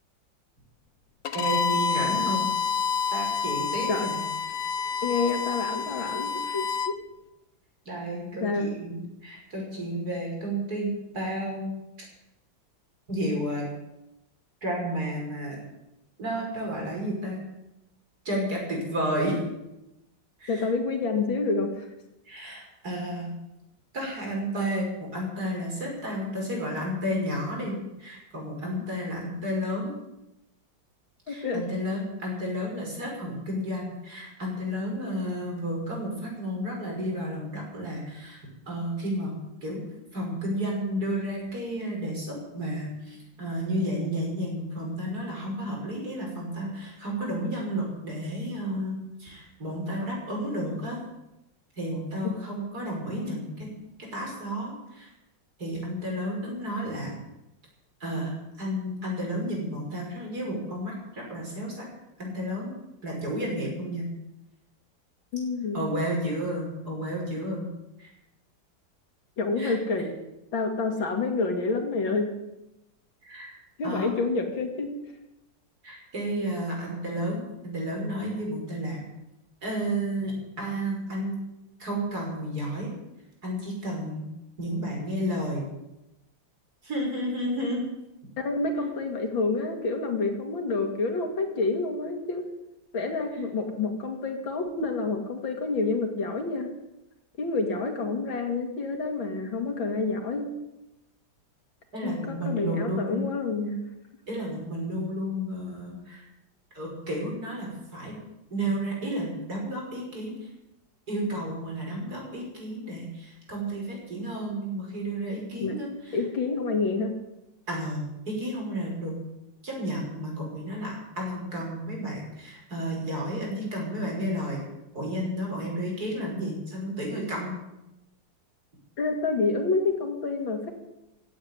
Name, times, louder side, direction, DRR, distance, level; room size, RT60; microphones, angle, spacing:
Bowed string instrument, 1.2-6.9, left 6 dB, 55° left, 1.2 m, -28 dB
voice 1, 1.3-2.5 3.1-4.2 7.9-8.9 9.2-11.7 13.1-13.7 14.6-15.6 16.2-17.4 18.2-19.4 20.4-20.6 22.3-23.3 23.9-29.9 31.3-39.3 39.6-39.8 40.1-51.0 51.8-53.7 54.0-55.1 55.6-57.2 58.0-61.9 62.2-62.7 63.0-64.1 65.7-67.7 68.0-68.1 69.6-69.8 73.2-73.5 73.8-74.1 75.8-79.0 79.6-81.4 81.8-82.9 83.4-84.3 84.6-85.7 86.8-87.8 101.9-103.2 104.3-106.2 106.7-108.1 108.5-110.5 111.1-116.2 117.7-119.1 119.6-124.7 124.9-127.6, equal, 50° right, -2 dB, 6.2 m, -32 dB
voice 2, 5.0-7.0 8.4-8.7 20.5-21.9 31.3-31.7 52.2-52.3 65.3-65.8 69.4-70.2 70.5-72.3 73.8-74.9 88.4-92.5 92.9-96.7 97.4-100.5 102.0-103.8 115.6-115.7 116.1-117.1 129.0-130.7, left 3 dB, 85° left, 4 dB, 3.1 m, -28 dB
16.0 x 8.6 x 9.8 m, 0.93 s
omnidirectional pair, 2.1 m